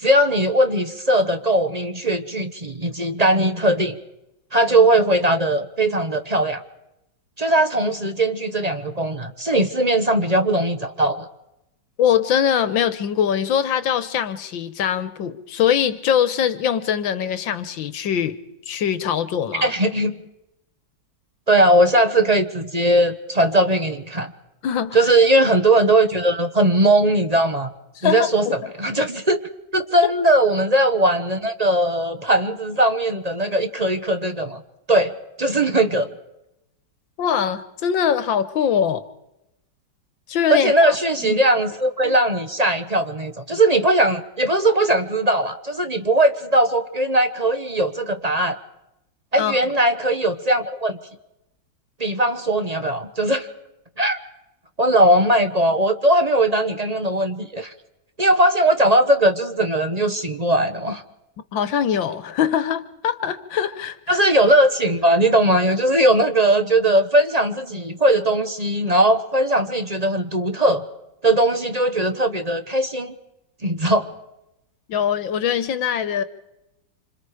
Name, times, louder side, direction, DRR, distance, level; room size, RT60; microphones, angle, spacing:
voice 1, 0.0-4.0 4.5-6.6 7.4-11.3 19.6-20.2 21.5-24.3 24.9-27.7 28.0-29.4 29.7-34.6 34.9-36.1 40.5-48.6 49.3-51.0 52.0-53.5 54.0-54.2 54.8-57.7 58.2-61.0 64.1-70.8 71.2-73.1 73.6-74.1, right 1 dB, 25° right, 8 dB, 0.9 m, -19 dB
voice 2, 12.0-18.4 18.7-19.7 24.6-25.0 28.0-28.7 30.0-30.1 37.2-39.0 40.3-41.4 49.4-49.6 61.5-64.2 74.9-76.2, left 8 dB, 80° left, 13 dB, 1.8 m, -22 dB
27.0 x 26.0 x 5.0 m, 0.89 s
omnidirectional pair, 2.1 m